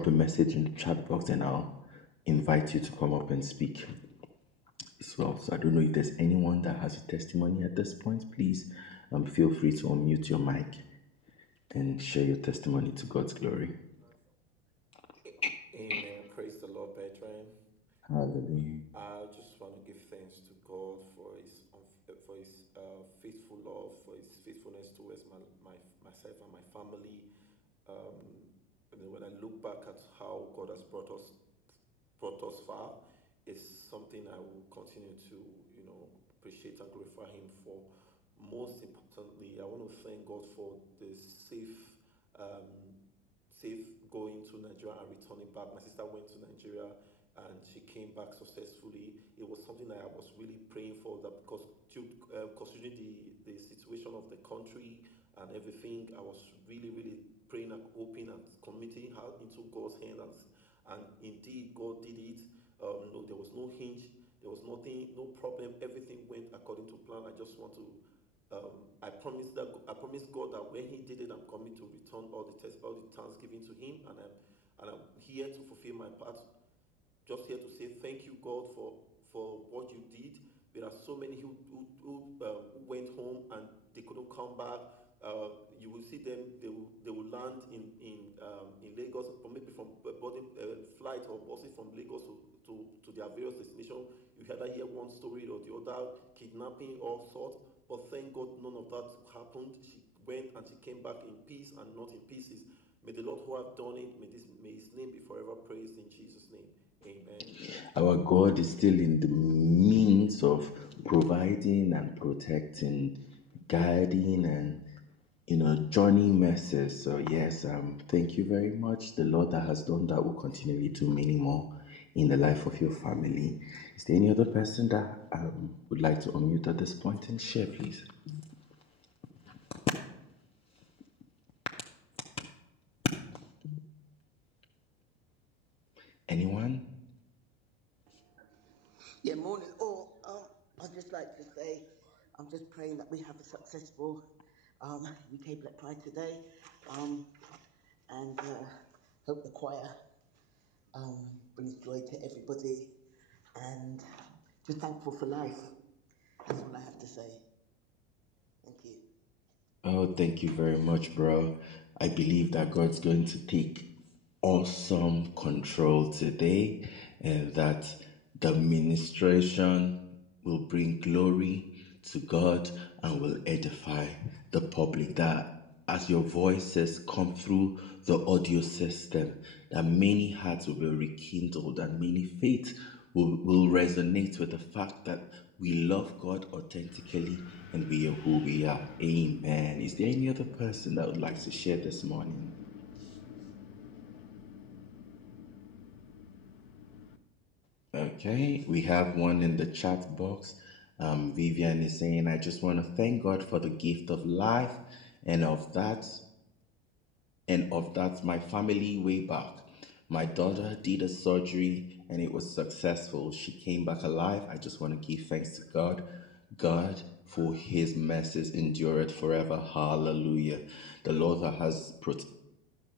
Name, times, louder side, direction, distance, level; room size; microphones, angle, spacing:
voice 1, 0.0-4.0 5.0-10.8 11.7-13.7 15.4-15.5 15.9-16.0 18.1-18.8 107.5-113.1 113.7-115.0 115.5-128.4 129.5-129.9 132.4-132.5 133.6-133.8 136.0-136.8 159.8-163.7 164.4-168.1 168.4-169.9 170.4-175.4 175.9-192.5 193.0-193.2 197.9-206.2 207.5-211.8 212.1-215.5 215.7-217.0 217.4-222.2, left 7 dB, 20° left, 0.4 m, -30 dB
voice 2, 15.7-17.6 18.9-27.5 27.9-28.5 28.9-31.3 31.7-31.8 32.2-36.1 36.4-42.9 43.5-57.2 57.5-64.1 64.4-68.0 68.5-76.5 77.3-78.9 79.2-80.4 80.7-106.7 107.0-107.5, right 2 dB, 5° right, 1.1 m, -47 dB
voice 3, 138.1-140.5 140.8-144.2 144.5-150.0 150.9-154.4 154.6-155.9 156.2-157.5 158.6-159.1 160.5-160.6, right 10 dB, 50° right, 0.5 m, -42 dB
Wind, 186.9-197.2, left 8 dB, 60° left, 0.7 m, -49 dB
11.0 x 5.4 x 5.2 m
figure-of-eight pair, 80°, 29 cm